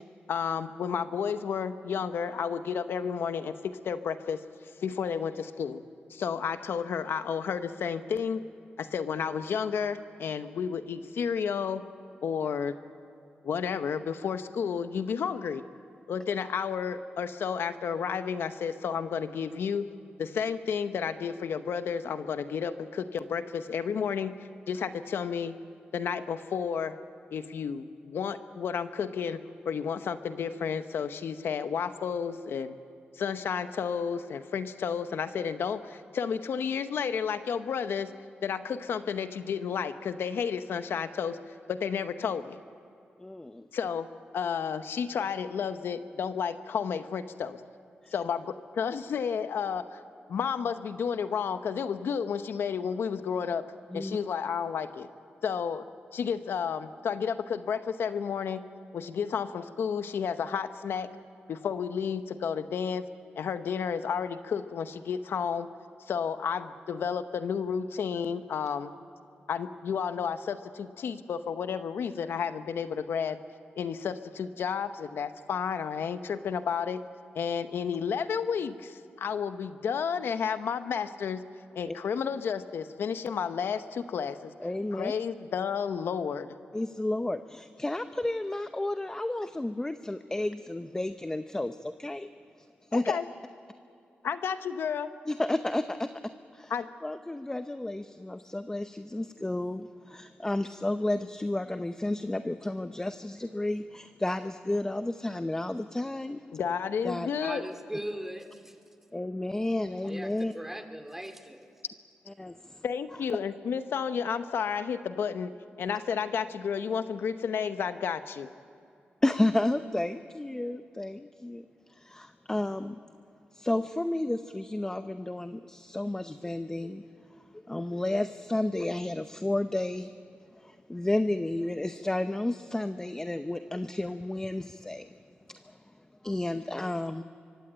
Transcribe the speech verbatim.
Um, when my boys were younger, I would get up every morning and fix their breakfast before they went to school. So I told her I owe her the same thing. I said when I was younger and we would eat cereal or whatever before school, you'd be hungry. Within an hour or so after arriving, I said, so I'm going to give you the same thing that I did for your brothers. I'm going to get up and cook your breakfast every morning. You just have to tell me the night before if you want what I'm cooking or you want something different. So she's had waffles and sunshine toast and French toast. And I said, and don't tell me twenty years later, like your brothers, that I cooked something that you didn't like, because they hated sunshine toast, but they never told me. Mm. So uh, she tried it, loves it, don't like homemade French toast. So my brother said, uh, Mom must be doing it wrong because it was good when she made it when we was growing up. And she was like, I don't like it. So she gets, um, so I get up and cook breakfast every morning. When she gets home from school, she has a hot snack before we leave to go to dance. And her dinner is already cooked when she gets home. So I've developed a new routine. Um, I, you all know I substitute teach, but for whatever reason, I haven't been able to grab any substitute jobs, and that's fine. I ain't tripping about it. And in eleven weeks, I will be done and have my master's in criminal justice, finishing my last two classes. Amen. Praise the Lord. Praise the Lord. Can I put in my order? I want some grits and eggs and bacon and toast, okay? Okay. I got you, girl. I, well, congratulations. I'm so glad she's in school. I'm so glad that you are going to be finishing up your criminal justice degree. God is good all the time, and all the time, God is God, good. God is good. Amen. Amen. Yeah, congratulations. Yes. Thank you. Miss Sonia, I'm sorry I hit the button and I said, I got you, girl. You want some grits and eggs? I got you. Thank you. Thank you. Um, so for me this week, you know, I've been doing so much vending. Um, last Sunday I had a four-day vending event. It started on Sunday and it went until Wednesday. And um,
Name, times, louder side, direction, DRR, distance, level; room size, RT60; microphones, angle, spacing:
voice 1, 0.3-4.4 4.8-5.8 6.1-8.4 8.8-11.9 12.2-12.8 13.4-15.6 16.1-19.9 20.2-24.4 24.7-25.5 25.9-27.0 27.3-29.4 29.6-32.7 33.1-38.1 38.4-41.4 41.7-42.6 43.7-44.1 44.3-47.6 48.1-50.0 50.3-53.7 53.9-55.1 55.4-55.8 56.1-58.6 58.9-61.1 61.5-63.0 63.4-65.7 66.1-68.9 69.5-73.4 73.8-77.0 77.3-81.4 81.7-84.5 84.9-86.5 92.9-93.3 94.2-95.1 96.7-96.9 106.5-107.6 112.8-115.5 115.8-118.5, left 7 dB, 85° left, 11 dB, 0.9 m, -31 dB
voice 2, 43.2-43.7 48.0-48.1 53.9-54.2 81.9-82.0 84.6-85.1 86.7-92.3 92.9-93.2 95.3-96.1 96.5-96.7 97.0-106.4 107.0-107.3 109.1-110.5 112.4-112.8 119.2-123.0 123.5-127.0 127.5-130.1 130.6-135.1 135.5-135.8 136.2-137.2, left 1 dB, 15° left, 9 dB, 0.7 m, -32 dB
voice 3, 107.4-108.8 110.0-111.7, equal, 10° right, 6 dB, 2.4 m, -39 dB
24.0 x 15.5 x 9.0 m, 2.7 s
cardioid pair, 70°, 4 cm